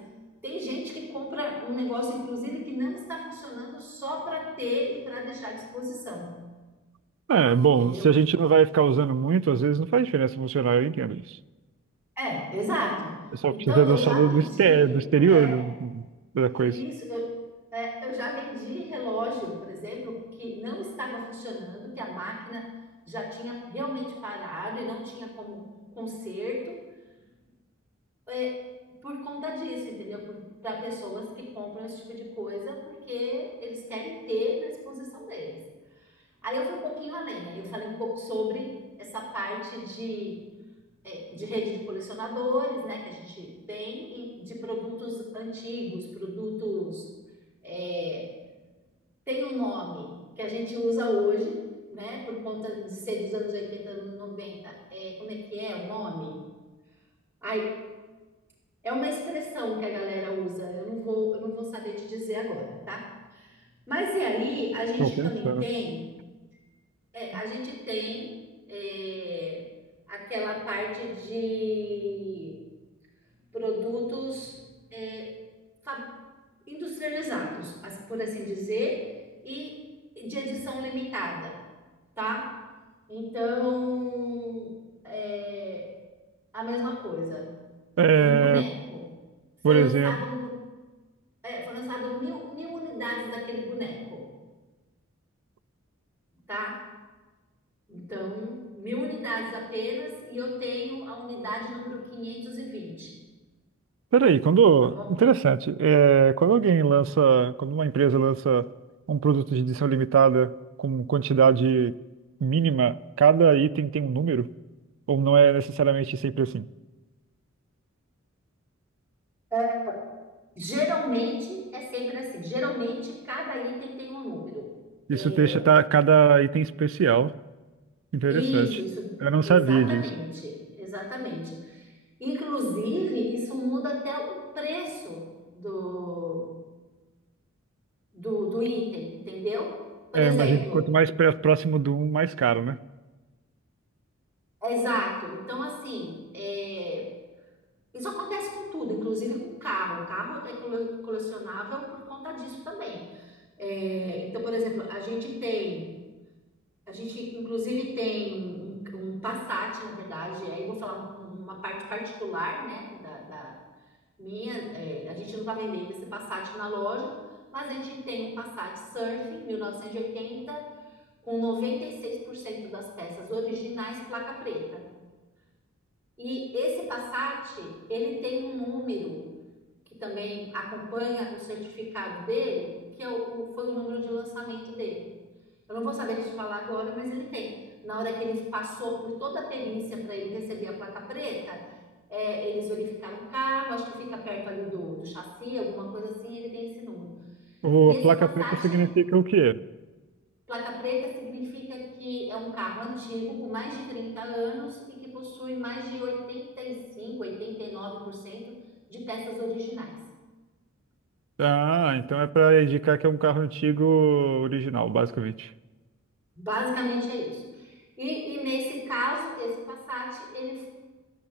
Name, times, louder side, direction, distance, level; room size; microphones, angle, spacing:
voice 1, 0.4-6.3 7.8-8.1 12.2-13.1 13.5-15.6 16.5-17.3 17.7-22.6 23.1-25.6 26.0-26.8 28.3-28.6 29.0-35.6 36.4-40.4 41.0-47.1 47.6-48.3 49.3-51.6 51.9-56.4 57.4-57.7 58.8-63.0 63.4-63.6 63.9-66.1 67.1-68.3 68.7-69.6 70.1-72.6 73.5-74.6 74.9-75.3 75.8-76.1 76.7-79.0 79.4-79.7 80.2-81.6 82.2-82.5 83.1-84.7 85.0-85.9 86.5-87.5 88.1-89.0 89.7-90.6 91.4-94.2 96.5-96.8 97.9-103.1 104.9-105.1 119.5-119.9 120.6-124.7 125.1-125.7 128.3-129.1 129.4-131.8 132.2-135.2 135.5-136.5 138.1-139.7 140.1-140.8 144.6-147.0 147.9-155.9 156.9-163.5 164.2-167.1 167.5-170.6 171.2-174.9 176.2-179.2 180.0-182.7 183.0-185.1 185.7-187.5 187.8-191.6 192.1-197.1 197.8-198.8 200.5-208.6 208.9-209.9 216.4-220.7, left 1 dB, 10° right, 4.5 m, -33 dB
voice 2, 7.3-11.2 13.3-16.0 16.3-16.8 65.0-65.6 67.3-67.4 88.0-88.6 89.6-90.2 104.1-108.7 109.1-110.5 110.8-111.9 112.4-114.5 115.1-116.7 125.1-127.3 128.1-128.7 129.2-130.0 140.1-142.8 197.6-199.6 211.4-215.5, right 7 dB, 70° right, 0.3 m, -21 dB
14.0 x 7.0 x 8.7 m
head